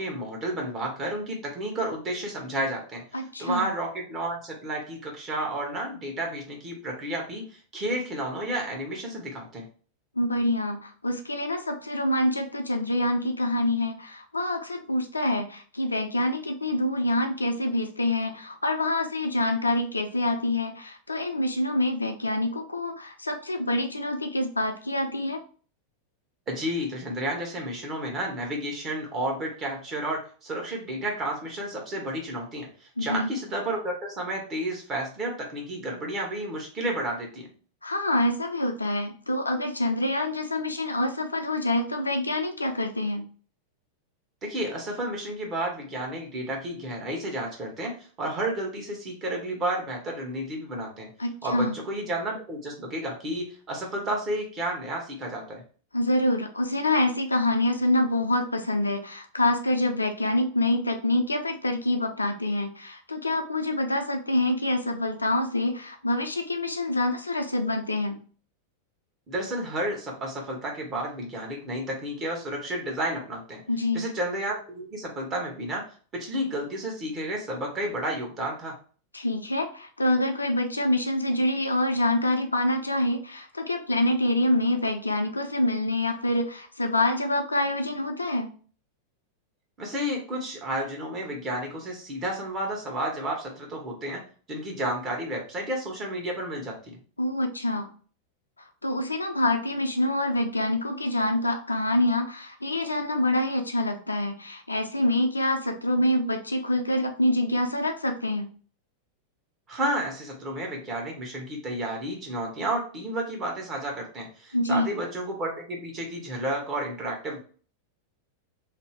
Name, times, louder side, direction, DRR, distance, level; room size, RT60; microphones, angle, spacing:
voice 1, 0.0-3.0 3.4-9.7 26.5-37.5 44.4-51.1 51.4-55.6 69.3-73.6 73.9-78.8 89.8-94.2 94.5-97.0 109.7-117.4, right 1 dB, 30° right, 0 dB, 1.0 m, -31 dB
voice 2, 3.1-3.7 10.2-25.4 33.0-33.3 37.8-43.3 51.2-51.7 55.9-68.2 73.7-74.1 79.1-88.5 97.2-97.9 98.8-108.5 114.5-114.9, left 1 dB, 80° left, 5 dB, 0.4 m, -26 dB
2.6 x 2.0 x 3.3 m, 0.41 s
figure-of-eight pair, 90°, 0 cm